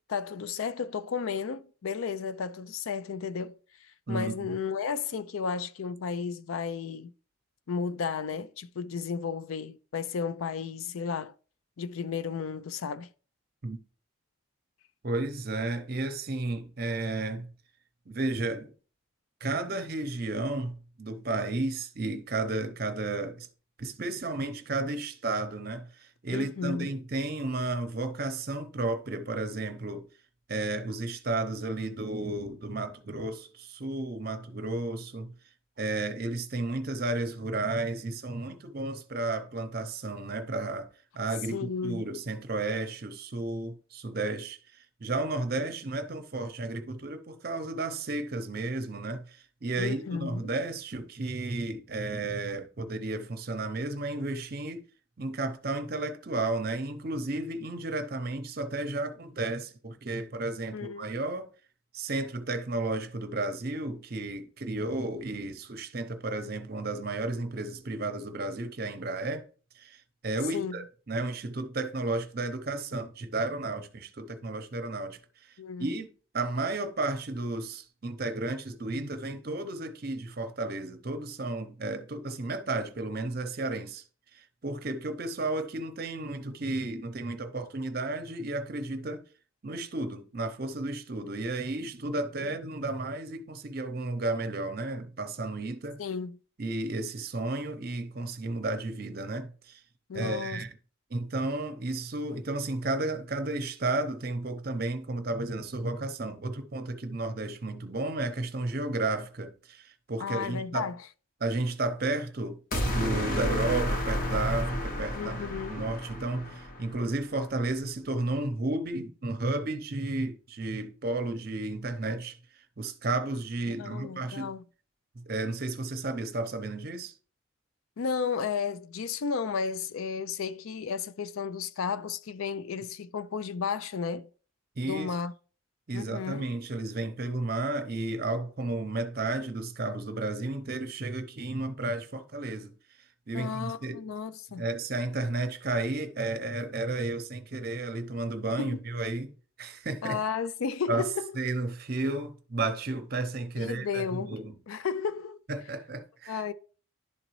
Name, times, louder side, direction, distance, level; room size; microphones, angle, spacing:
voice 1, 0.1-3.6 4.1-7.1 7.7-11.3 11.8-13.1 26.3-26.9 41.5-42.0 49.8-50.5 60.7-61.1 70.5-70.8 75.6-75.9 92.4-92.5 96.0-96.4 100.1-100.6 110.2-111.0 115.2-115.8 123.8-124.6 128.0-134.3 134.8-135.3 135.9-136.5 143.3-144.6 148.6-148.8 150.0-151.3 153.6-154.4 154.7-155.4 156.3-156.5, left 6 dB, 80° left, 0.4 m, -33 dB
voice 2, 4.1-4.5 13.6-13.8 15.0-17.5 18.1-18.7 19.4-23.5 23.8-30.1 30.5-35.4 35.8-40.9 41.2-54.8 55.2-61.5 61.9-69.5 69.7-84.0 84.3-89.2 89.6-96.0 96.6-99.8 100.1-100.7 101.1-110.9 111.4-112.6 112.9-124.5 125.1-127.1 134.8-135.2 135.9-142.7 143.3-144.0 144.6-149.3 149.6-150.2 150.9-151.1 151.3-154.0 154.3-154.6 155.5-156.4, right 2 dB, 45° right, 0.7 m, -33 dB
sound 1, 112.7-117.0, left 1 dB, 40° left, 0.9 m, -31 dB
11.0 x 3.9 x 3.1 m
head